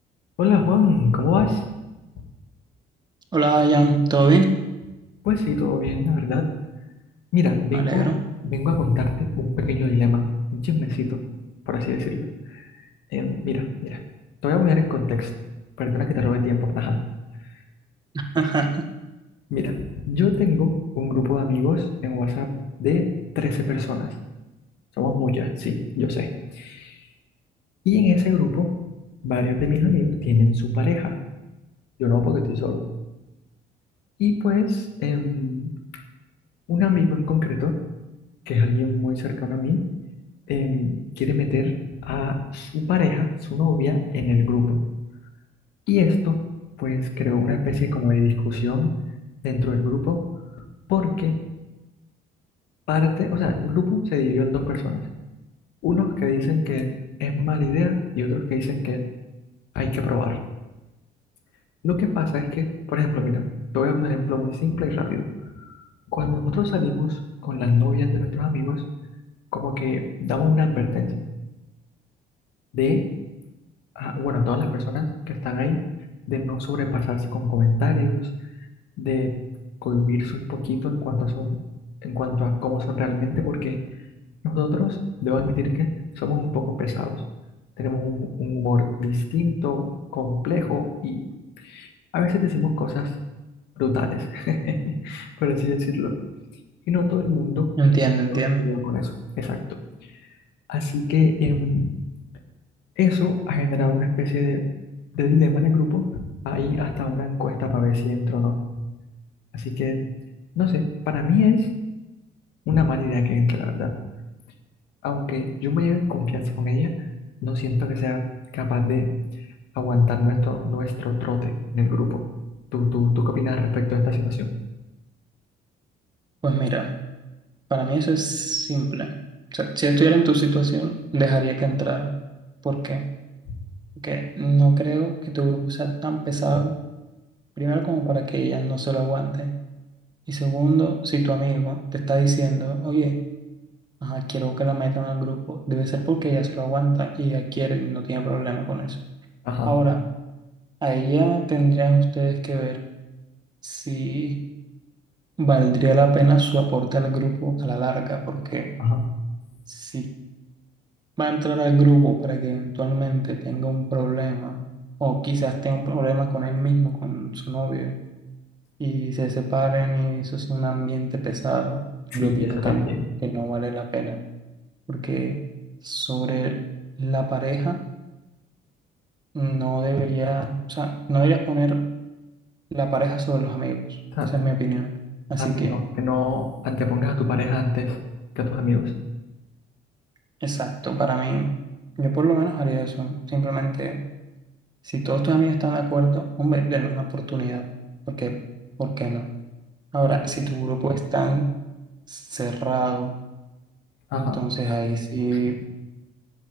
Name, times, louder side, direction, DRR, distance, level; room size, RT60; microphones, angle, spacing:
voice 1, 0.4-1.6 5.2-6.5 7.3-8.1 8.4-11.2 11.7-12.7 13.1-14.0 14.4-15.3 15.8-17.0 17.3-17.4 19.5-22.5 22.8-23.1 23.4-24.2 25.0-27.1 27.9-28.7 29.2-31.2 32.0-32.8 34.2-36.0 36.7-37.8 38.5-39.8 40.5-44.8 45.9-46.4 46.8-48.9 49.4-50.2 50.9-51.4 52.9-55.0 55.8-59.0 59.8-60.4 61.8-65.2 65.6-65.7 66.1-68.8 69.5-71.2 72.7-73.0 74.0-75.8 76.3-78.3 79.0-79.4 79.8-81.6 82.0-83.8 84.4-85.9 86.2-87.2 87.8-91.2 91.6-93.2 93.8-96.2 96.9-97.7 98.3-99.6 100.0-100.2 100.7-101.9 103.0-104.6 105.1-108.8 109.5-110.0 110.6-111.7 112.7-114.0 115.0-116.9 117.4-118.2 118.5-119.1 119.4-119.5 119.7-122.2 122.7-124.5 133.5-133.6 149.4-149.7 158.8-159.1 172.1-173.1 184.1-184.3 185.4-188.0 188.4-188.9 200.2-200.3 204.1-204.4, left 4 dB, 85° left, 6 dB, 1.9 m, -23 dB
voice 2, 3.3-4.5 7.7-8.2 18.3-18.9 97.8-98.7 126.4-127.0 127.7-129.1 129.5-132.1 132.6-133.1 134.0-136.8 137.6-139.5 140.3-143.2 144.0-149.0 149.7-150.0 150.8-152.8 153.6-154.4 155.4-158.7 159.7-160.1 161.2-164.6 165.0-168.0 168.8-171.9 172.1-174.2 174.9-175.4 175.8-176.6 177.0-177.8 179.3-181.8 182.7-184.0 184.3-184.9 185.3-185.8 190.4-191.5 192.0-194.0 194.8-197.7 198.1-198.4 198.8-199.3 199.9-201.5 202.1-203.2 204.2-205.7, right 3 dB, 25° right, 5 dB, 1.9 m, -23 dB
10.5 x 7.8 x 9.6 m, 1.0 s
cardioid pair, 110°, 17 cm